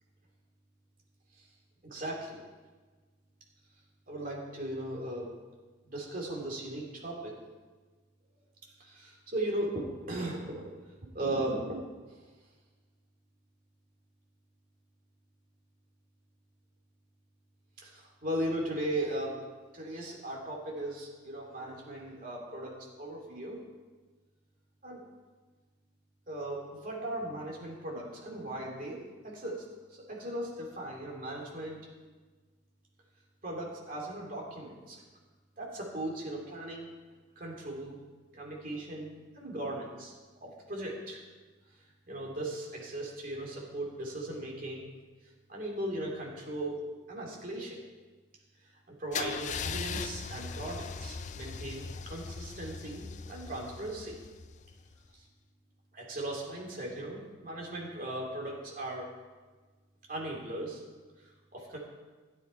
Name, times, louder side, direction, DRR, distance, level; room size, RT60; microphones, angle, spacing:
voice 1, 1.8-2.4 4.1-5.3 5.8-7.3 8.8-10.7 11.1-11.8 17.8-19.4 19.7-23.6 24.8-25.0 26.3-29.0 29.2-31.8 33.4-35.0 35.6-36.9 37.4-37.9 38.3-40.1 40.4-41.2 42.1-44.9 45.5-47.8 48.9-54.2 55.2-55.3 55.9-59.1 60.1-60.8 61.5-61.8, right 1 dB, 45° right, -2 dB, 2.8 m, -37 dB
Car / Engine starting / Idling, 49.1-55.0, left 5 dB, 35° left, 0.4 m, -39 dB
13.0 x 9.9 x 4.4 m, 1.3 s
head